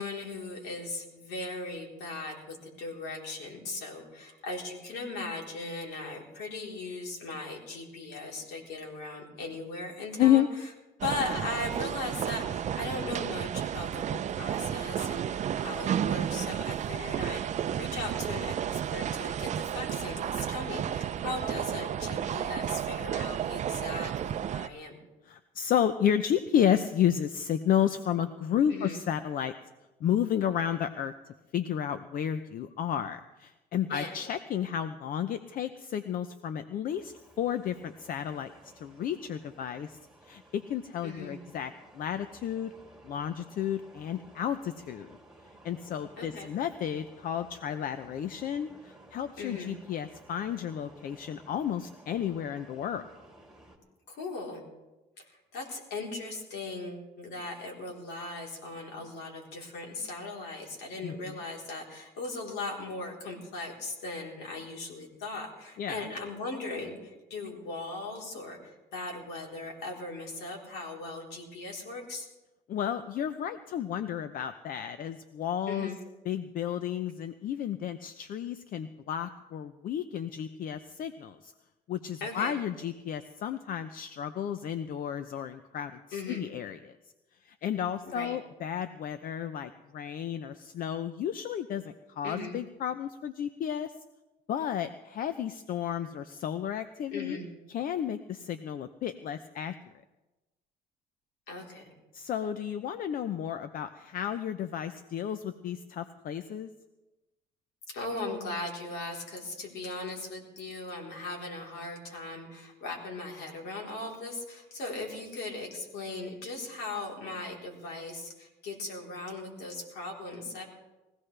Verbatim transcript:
Someone who is very bad with the direction. So, as you can imagine, I pretty use my G P S to get around anywhere in town. Mhm. But I realized that I don't know much about the whole process and how it works. So I figured I'd reach out to an expert to get the facts on this. Tell me, how does a G P S figure out exactly where I am? So, your G P S uses signals from a group of Hmm. satellites moving around the Earth to figure out where you are. And by Yeah. checking how long it takes signals from at least four different satellites to reach your device, it can tell your Hmm. exact latitude, longitude, and altitude. And so, this Okay. method, called trilateration, helps your Hmm. G P S find your location almost anywhere in the world. Cool. That's interesting that it relies on a lot of different satellites. I didn't Mhm. realize that it was a lot more complex than I usually thought. Yeah. And I'm wondering, do walls or bad weather ever mess up how well G P S works? Well, you're right to wonder about that, as walls, Hmm. big buildings, and even dense trees can block or weaken G P S signals, which is why Okay. your G P S sometimes struggles indoors or in crowded city Hmm. areas. And also, Right. bad weather like rain or snow usually doesn't cause big Hmm. problems for G P S, but heavy storms or solar activity Hmm. can make the signal a bit less accurate. Okay. So, do you want to know more about how your device deals with these tough places? Oh, I'm glad you asked, because to be honest with you, I'm having a hard time wrapping my head around all of this. So, if you could explain just how my device gets around with those problems, that'd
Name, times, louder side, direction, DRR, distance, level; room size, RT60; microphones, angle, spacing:
voice 1, 0.0-10.4 11.0-25.0 28.7-29.0 33.9-34.1 41.0-41.4 46.2-46.5 49.4-49.8 54.1-54.6 55.2-72.3 75.7-76.0 82.2-82.5 86.1-86.5 88.1-88.4 92.2-92.6 97.1-97.5 101.5-101.9 107.9-120.7, left 2 dB, 80° left, 0 dB, 3.8 m, -38 dB
sound 1, 11.0-24.7, right 9 dB, 45° right, 0.6 m, -32 dB
voice 2, 25.2-29.5 30.0-31.1 31.5-42.7 43.0-45.2 45.6-53.0 61.0-61.4 65.8-66.1 72.7-75.9 76.2-81.5 81.9-86.9 87.4-93.9 94.5-97.4 97.7-99.7 102.1-106.7, left 9 dB, 55° left, 11 dB, 0.7 m, -32 dB
sound 2, 36.9-53.8, right 1 dB, 5° right, 2.7 m, -56 dB
21.5 x 16.0 x 3.3 m, 1.1 s
cardioid pair, 110°, 17 cm